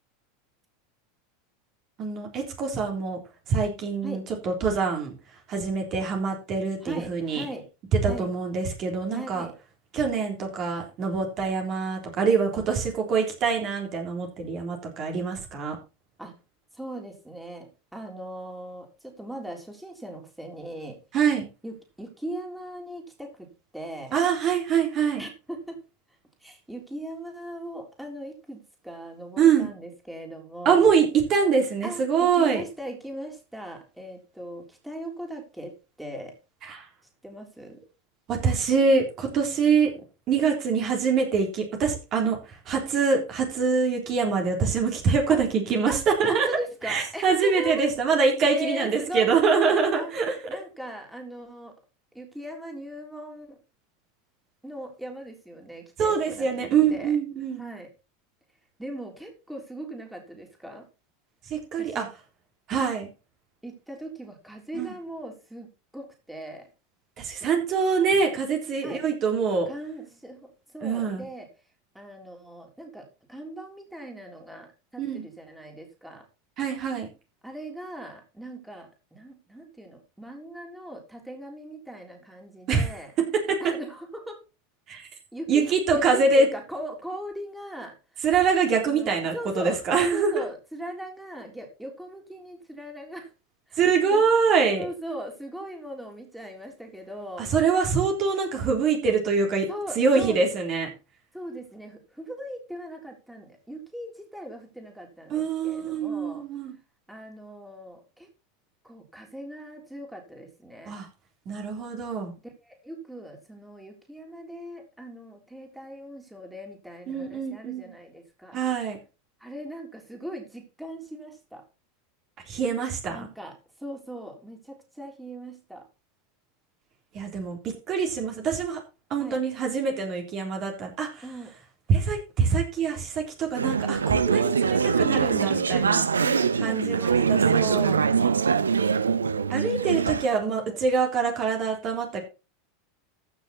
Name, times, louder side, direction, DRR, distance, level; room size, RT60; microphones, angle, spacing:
voice 1, 2.0-3.2 3.5-5.1 5.5-7.4 8.0-9.5 9.9-15.8 21.1-21.4 24.1-25.2 29.4-29.7 30.7-32.6 36.7-36.9 38.3-39.9 40.3-46.5 46.8-50.3 56.0-57.6 61.5-62.0 62.7-63.1 64.7-64.9 67.2-69.7 70.8-71.2 75.0-75.3 76.6-77.1 82.7-82.9 83.5-83.6 84.9-85.1 85.5-86.5 88.2-90.4 93.8-94.9 97.4-99.7 100.0-100.9 105.3-106.7 110.9-111.1 111.5-112.3 117.1-117.9 118.5-119.0 122.5-123.3 127.1-128.8 129.1-131.2 131.9-136.0 136.6-138.0 139.5-142.2, right 5 dB, 40° right, 2 dB, 3.7 m, -24 dB
voice 2, 6.8-7.7 8.0-8.3 9.1-9.6 16.2-16.4 16.7-21.0 21.6-24.1 25.2-25.8 26.1-30.9 31.8-36.4 37.2-37.9 45.3-45.4 45.9-46.0 46.3-47.9 48.4-50.1 50.5-51.8 52.1-53.6 54.6-57.1 57.6-57.9 58.8-60.9 61.8-62.1 63.6-66.7 68.8-69.0 69.7-71.5 71.9-76.3 77.4-83.1 83.6-84.4 85.3-88.2 88.7-89.8 90.1-93.3 93.7-93.8 94.1-94.2 94.7-97.5 99.7-100.5 101.3-106.4 107.1-108.3 108.8-111.0 112.4-118.6 119.4-121.6 123.1-125.9 129.2-129.4 131.2-131.5 136.2-137.7 140.3-140.8, equal, 5° right, 1 dB, 3.7 m, -39 dB
Conversation / Chatter, 133.6-140.3, right 6 dB, 85° right, 0.6 m, -23 dB
14.5 x 6.5 x 4.3 m, 0.30 s
hypercardioid pair, 85°, 0 cm